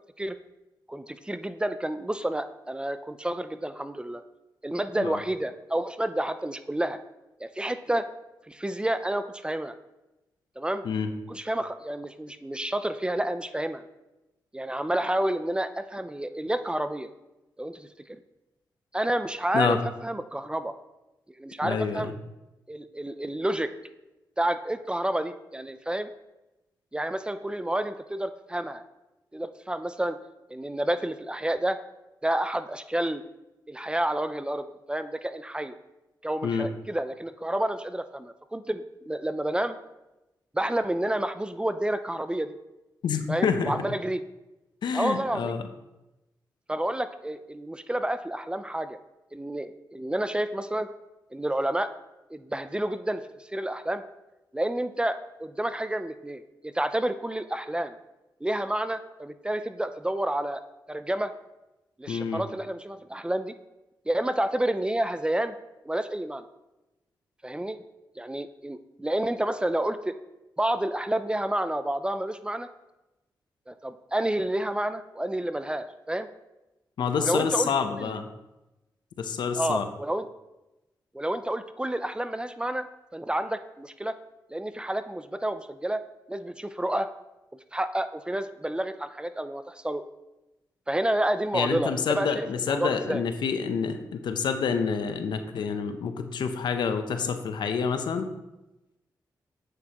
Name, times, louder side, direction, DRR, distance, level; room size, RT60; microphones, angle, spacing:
voice 1, 0.9-4.2 4.6-7.0 7.4-8.1 8.5-9.7 10.6-10.8 11.3-13.8 14.5-17.1 17.6-17.9 18.9-20.7 21.4-22.1 22.7-23.7 24.4-26.1 26.9-28.8 29.3-30.2 30.5-31.8 32.2-33.2 33.7-35.7 36.2-39.8 40.5-42.5 43.3-44.2 44.9-45.5 46.7-49.0 49.3-50.9 51.3-51.9 52.3-53.2 53.5-54.0 54.5-58.0 58.4-60.6 60.9-61.3 62.0-63.5 64.1-65.5 65.8-66.4 67.4-67.8 68.2-70.1 70.6-72.7 73.7-76.3 77.2-78.1 79.6-80.3 81.1-82.9 83.1-84.1 84.5-86.0 86.3-87.1 87.7-90.0 90.9-93.2, right 1 dB, 15° right, 11 dB, 0.5 m, -29 dB
voice 2, 21.6-22.1 36.4-36.7 43.0-43.8 44.8-45.7 62.1-62.4 77.0-78.3 79.2-79.9 91.5-98.3, left 6 dB, 80° left, 8 dB, 0.7 m, -28 dB
8.5 x 7.7 x 3.0 m, 0.97 s
cardioid pair, 65°, 8 cm